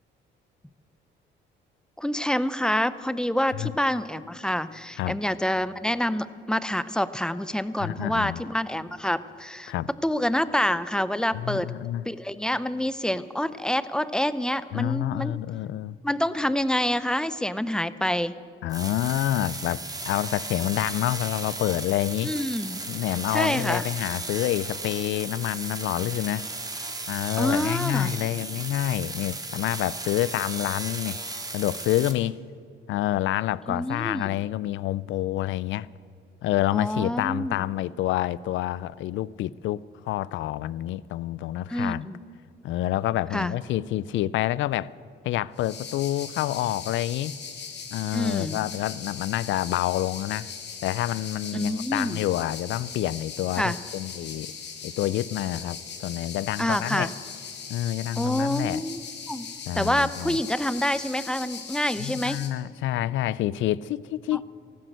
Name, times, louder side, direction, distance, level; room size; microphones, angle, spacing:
voice 1, 2.0-9.7 10.0-11.7 12.1-15.3 16.0-18.3 22.2-22.8 23.3-23.9 27.4-28.1 33.7-34.3 36.7-37.7 41.7-42.2 43.3-43.5 48.1-48.6 51.5-52.2 53.6-53.8 56.6-57.1 58.2-59.5 59.7-62.4 64.3-64.4, left 1 dB, 5° left, 0.6 m, -27 dB
voice 2, 7.8-8.4 9.7-9.9 11.3-12.0 14.7-16.0 18.6-22.3 22.9-26.5 27.1-31.2 31.5-32.4 32.9-35.9 36.4-42.1 42.6-44.9 45.2-47.3 47.9-50.5 50.8-54.5 54.8-57.1 57.7-58.8 59.7-60.4 62.0-64.4, left 14 dB, 75° left, 0.4 m, -28 dB
sound 1, 18.7-32.1, right 2 dB, 20° right, 1.8 m, -35 dB
sound 2, 45.6-62.5, left 6 dB, 60° left, 2.3 m, -39 dB
14.5 x 12.5 x 8.0 m
cardioid pair, 90°, 20 cm